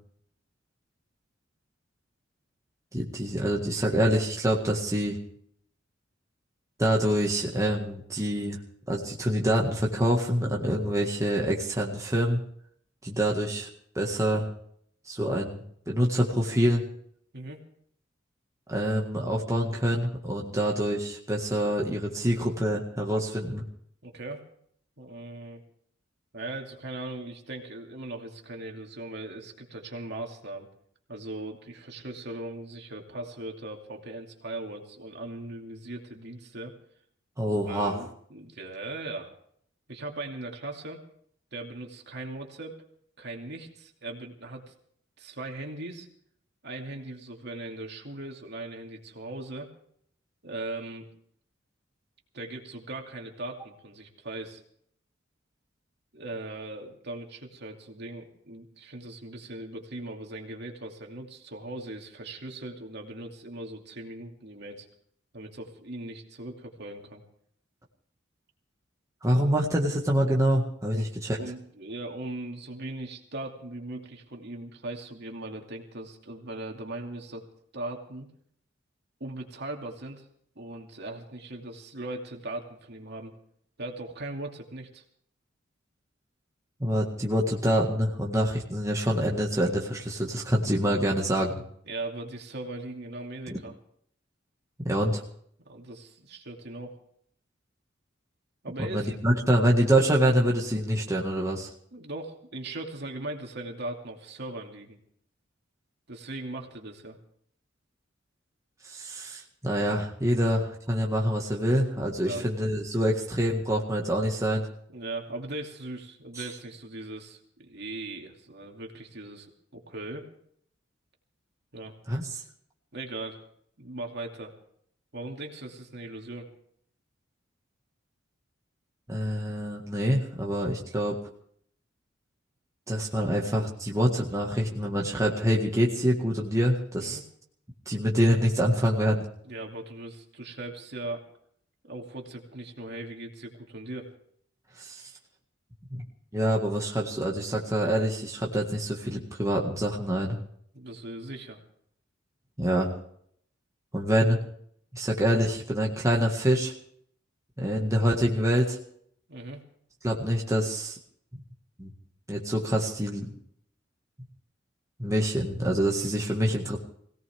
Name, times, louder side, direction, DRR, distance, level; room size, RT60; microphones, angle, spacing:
voice 1, 2.9-5.2 6.8-8.6 8.9-12.4 13.0-13.7 13.9-14.5 15.1-16.8 18.7-23.6 37.4-38.0 69.2-71.4 86.8-91.6 93.5-93.6 94.8-95.2 98.8-101.7 108.8-114.7 116.4-116.5 122.1-122.4 129.1-131.2 132.9-137.2 137.8-139.2 144.8-145.1 145.9-146.0 146.3-150.4 152.6-152.9 153.9-154.4 154.9-156.7 157.6-158.8 160.0-161.0 161.8-161.9 162.3-163.3 165.0-166.8, equal, 15° right, -2 dB, 1.7 m, -26 dB
voice 2, 24.0-24.5 25.0-25.6 26.3-30.7 31.1-36.7 37.7-39.3 39.9-41.0 41.5-42.8 43.2-44.7 45.2-46.1 46.6-49.7 50.4-51.1 52.3-54.6 56.1-64.9 65.3-67.2 70.9-71.0 71.4-77.5 77.7-78.3 79.2-80.3 80.6-83.3 83.8-85.0 91.9-93.7 95.6-97.0 98.6-99.2 101.9-105.0 106.1-107.2 110.4-110.5 112.2-112.5 114.9-120.3 121.7-121.9 122.9-123.4 123.8-124.5 125.1-126.5 137.0-137.2 139.4-141.2 141.8-144.1 150.7-151.6 159.3-159.6, right 2 dB, 60° right, 1 dB, 2.5 m, -39 dB
22.0 x 17.5 x 3.6 m, 0.65 s
head